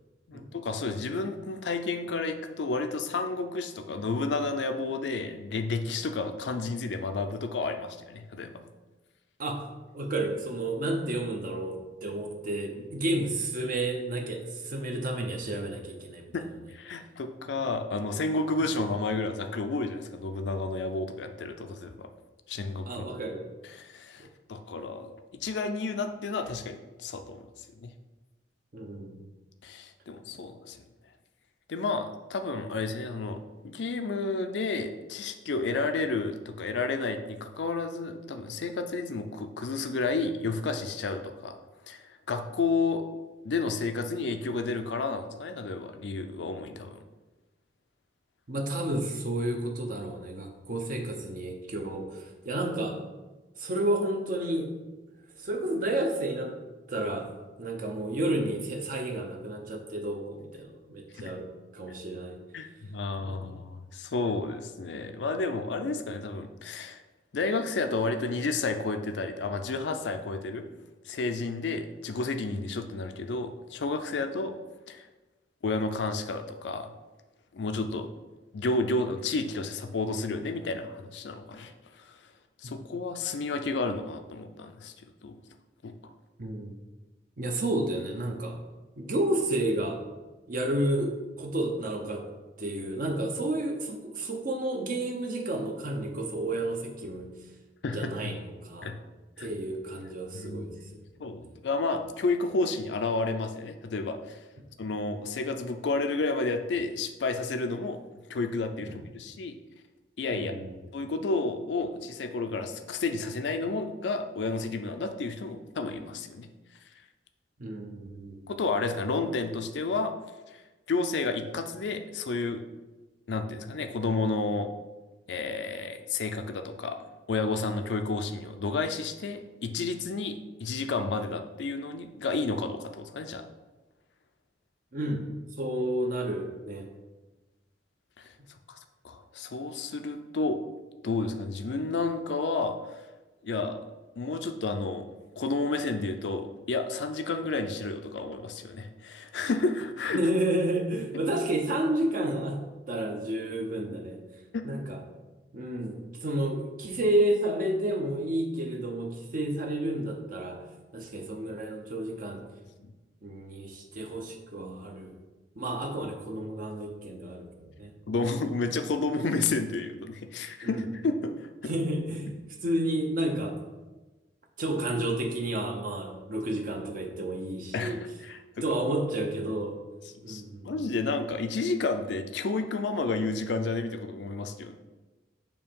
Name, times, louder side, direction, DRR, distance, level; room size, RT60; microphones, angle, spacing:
voice 1, 0.3-8.6 16.3-16.4 16.7-22.1 22.5-23.0 23.6-27.5 27.8-27.9 29.6-30.8 31.7-33.4 33.6-41.5 41.9-43.0 43.4-47.0 61.2-61.3 62.5-67.0 67.3-70.7 71.1-74.5 74.9-75.1 75.6-76.9 77.5-78.1 78.5-82.0 82.6-84.9 85.2-85.3 85.8-85.9 97.8-98.3 98.8-98.9 99.4-99.5 100.3-104.4 104.8-108.0 108.3-109.6 110.2-110.5 110.9-116.5 118.5-120.1 120.9-122.6 123.3-124.7 125.3-127.0 127.3-133.4 138.2-138.3 138.7-138.8 139.0-140.6 141.0-143.0 143.4-143.8 144.2-145.1 145.4-150.2 154.5-154.7 162.8-162.9 168.1-171.7 177.7-178.6 180.3-184.8, left 3 dB, 80° left, 7 dB, 0.5 m, -31 dB
voice 2, 9.9-16.3 17.5-17.6 22.9-23.5 28.7-29.2 48.5-53.0 53.6-54.7 55.4-56.6 56.9-57.3 57.6-62.4 63.2-63.6 82.6-82.7 86.4-86.8 87.4-88.6 89.0-90.0 90.5-92.3 92.6-97.3 97.9-98.9 99.4-100.7 101.4-101.5 104.6-104.7 108.8-109.0 110.3-110.8 117.6-118.5 134.9-135.3 135.6-136.9 150.1-154.3 154.6-155.0 155.5-160.6 160.9-162.5 163.2-165.2 165.6-167.9 170.6-170.8 171.7-172.3 172.6-173.6 174.6-178.0 178.6-179.8 180.2-180.7, right 1 dB, 50° right, 3 dB, 0.7 m, -31 dB
7.1 x 2.8 x 5.2 m, 1.1 s
head